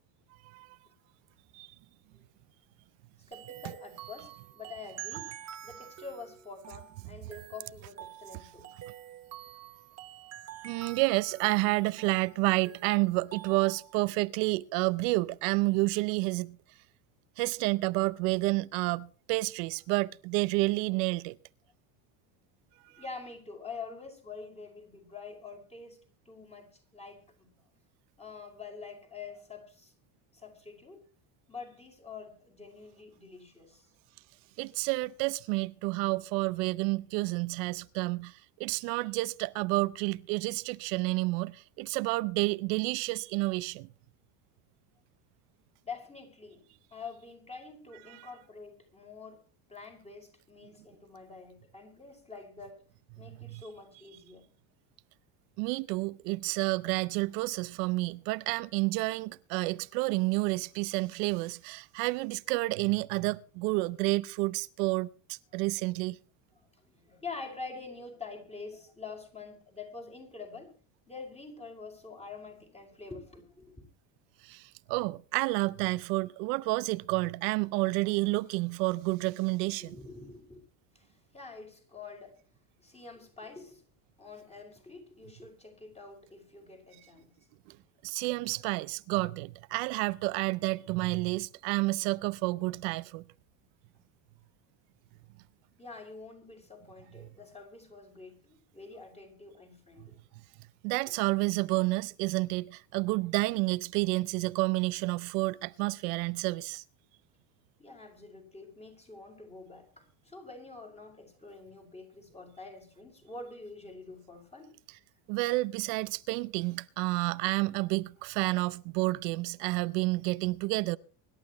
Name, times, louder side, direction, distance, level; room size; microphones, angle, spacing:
voice 1, 0.4-0.8 1.5-1.7 10.6-16.6 17.4-21.4 34.6-43.9 48.1-48.3 53.5-53.6 55.6-66.2 74.4-80.0 87.7-87.8 88.0-93.2 100.8-106.8 115.3-121.0, right 23 dB, 80° right, 0.7 m, -30 dB
voice 2, 3.3-5.3 5.6-8.7 22.9-27.5 28.2-29.9 30.3-31.0 31.5-33.9 45.8-46.6 46.9-49.4 49.7-52.8 53.2-54.5 63.7-63.8 66.7-70.7 71.1-73.7 79.8-80.7 80.9-82.4 82.8-83.8 84.2-87.5 88.5-88.6 95.8-100.2 107.8-114.8, left 4 dB, 15° left, 5.1 m, -46 dB
sound 1, 3.3-14.0, right 11 dB, 35° right, 1.9 m, -47 dB
24.0 x 12.0 x 3.0 m
cardioid pair, 130°, 47 cm